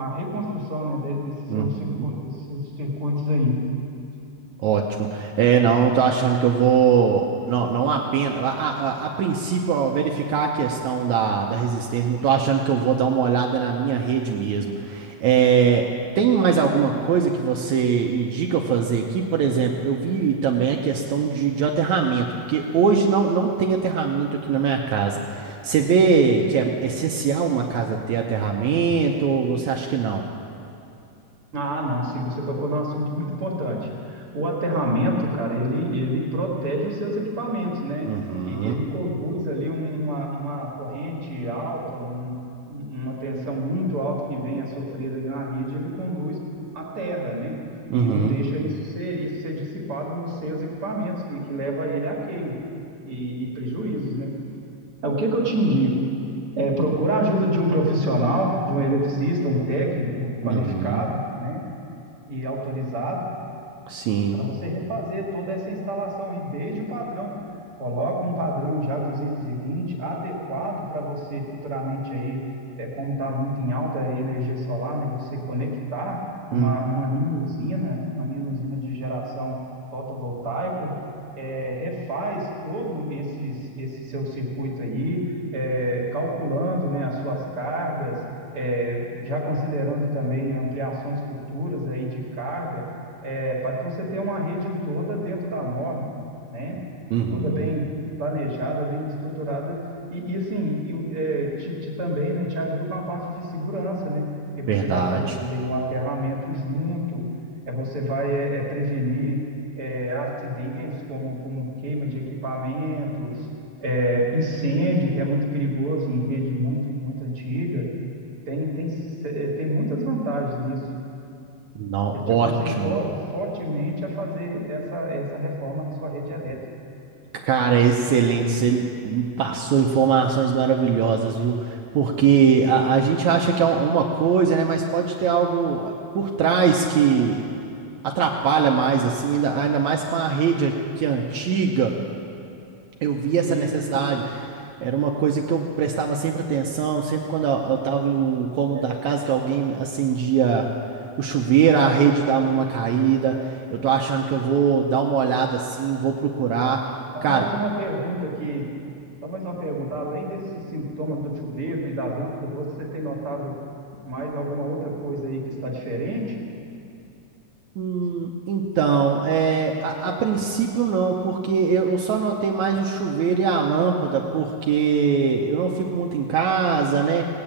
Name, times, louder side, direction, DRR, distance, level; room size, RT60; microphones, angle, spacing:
voice 1, 0.0-3.6 31.5-38.1 38.5-42.3 42.7-46.4 46.7-47.5 47.9-52.6 53.0-54.3 55.0-55.9 56.6-61.6 62.3-63.3 64.3-67.3 67.8-72.4 72.8-76.2 76.5-79.6 79.9-80.9 81.3-88.2 88.5-92.8 93.2-96.1 96.5-96.8 97.3-97.9 98.2-99.8 100.1-107.2 107.7-109.5 109.8-113.4 113.8-117.9 118.5-120.8 122.1-126.6 143.4-144.0 148.7-148.9 157.1-158.7 159.2-163.5 164.1-166.4, equal, 50° right, -2 dB, 2.6 m, -27 dB
voice 2, 1.5-2.1 4.6-15.9 16.2-30.3 38.1-38.8 47.9-48.4 60.4-61.0 63.9-64.4 76.5-76.8 96.7-96.8 97.1-97.7 104.7-105.4 121.8-122.9 127.3-137.4 138.0-141.9 143.0-150.7 151.2-156.8 157.2-157.5 167.8-177.2, right 6 dB, 75° right, 1 dB, 2.0 m, -21 dB
18.0 x 8.8 x 8.6 m, 2.7 s
omnidirectional pair, 3.6 m